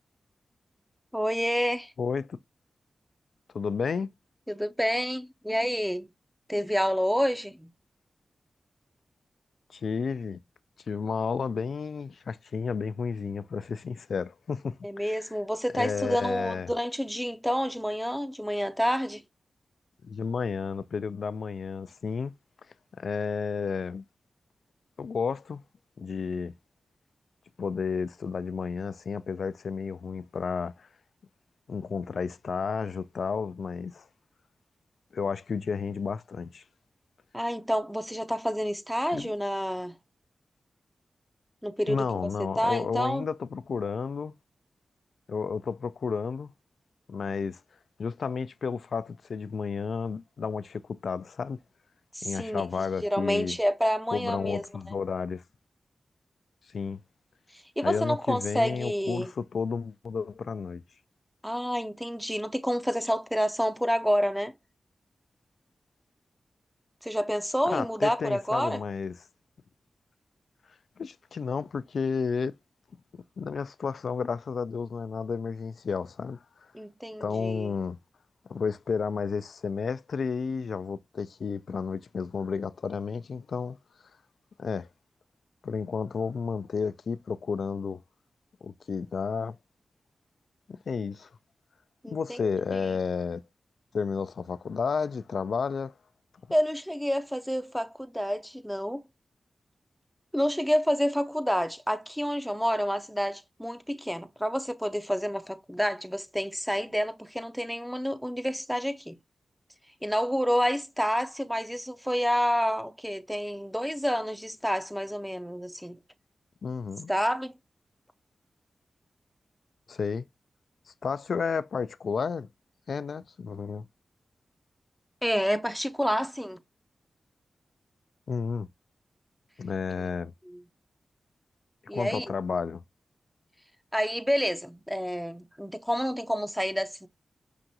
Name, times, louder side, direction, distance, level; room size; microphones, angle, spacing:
voice 1, 1.1-1.9 4.5-6.1 6.5-7.7 14.8-19.2 37.3-39.9 41.6-43.3 52.1-54.7 57.5-59.3 61.4-64.5 67.0-68.8 76.7-77.7 92.0-92.9 96.5-99.0 100.3-109.2 110.0-116.0 117.1-117.5 125.2-126.6 130.5-130.6 131.9-132.3 133.9-137.1, equal, ahead, 0.6 m, -29 dB
voice 2, 2.0-2.4 3.5-4.1 9.7-10.4 10.9-14.8 15.7-16.7 20.0-22.3 23.0-24.0 25.0-25.6 26.0-26.5 27.6-30.9 31.7-34.1 35.1-36.6 39.1-39.3 41.9-44.3 45.3-46.5 47.1-47.6 48.0-51.6 52.2-53.6 54.1-55.4 56.7-57.0 57.8-60.8 67.7-69.2 71.0-72.5 73.1-76.4 77.2-78.0 78.5-83.8 84.6-84.9 85.6-88.0 88.6-89.6 90.7-91.3 92.1-93.4 93.9-95.9 116.6-117.1 119.9-120.2 121.0-122.5 122.9-123.9 128.3-128.7 129.6-130.3 131.9-132.8, left 5 dB, 75° left, 0.3 m, -32 dB
5.8 x 2.5 x 2.7 m
cardioid pair, 45°, 0 cm